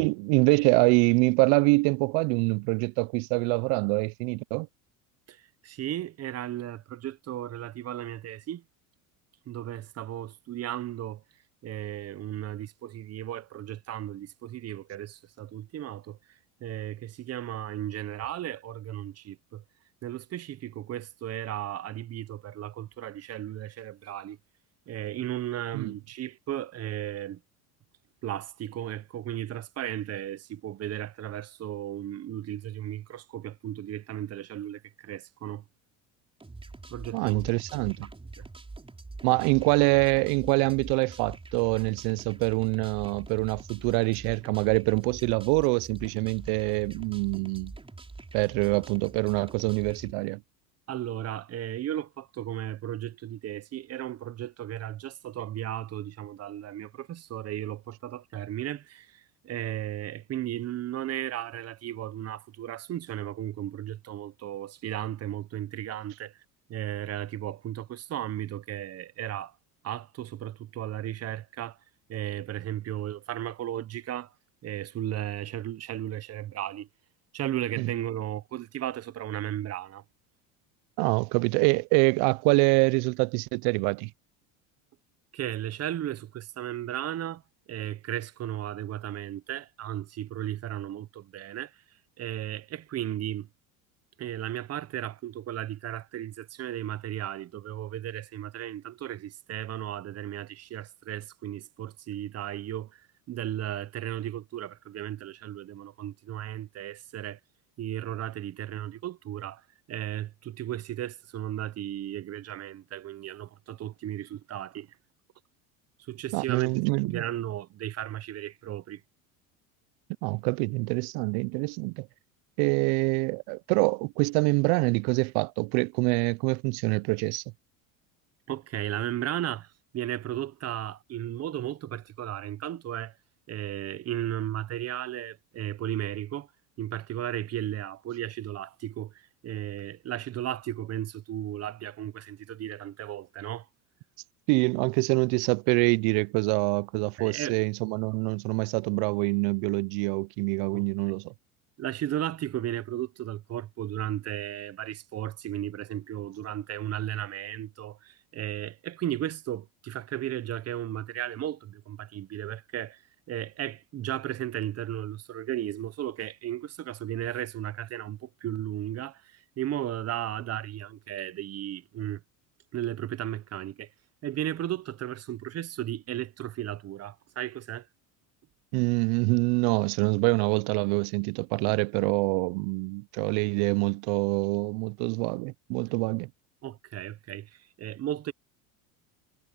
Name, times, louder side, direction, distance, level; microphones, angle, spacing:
voice 1, 0.0-4.7 25.7-25.9 37.1-38.1 39.2-47.7 48.3-50.4 77.8-77.9 81.0-84.1 116.3-117.2 120.2-122.1 122.6-127.4 144.5-151.3 178.7-186.3, right 29 dB, 65° right, 0.5 m, -25 dB
voice 2, 5.3-8.6 9.5-11.2 11.6-19.6 20.0-24.4 24.9-27.4 28.2-35.6 36.9-37.8 38.4-38.5 50.9-66.4 66.7-69.5 69.8-71.8 72.1-74.3 74.6-76.9 77.3-80.0 85.3-87.4 87.7-91.8 92.2-93.5 94.2-107.4 107.8-114.9 116.1-119.0 128.5-133.1 133.5-136.5 136.8-143.7 147.2-147.6 150.7-151.2 151.8-163.0 163.3-172.2 172.7-173.9 174.2-177.9 186.6-188.3, right 12 dB, 35° right, 0.9 m, -35 dB
sound 1, 36.4-50.1, right 3 dB, 10° right, 5.6 m, -45 dB
supercardioid pair, 110°, 43 cm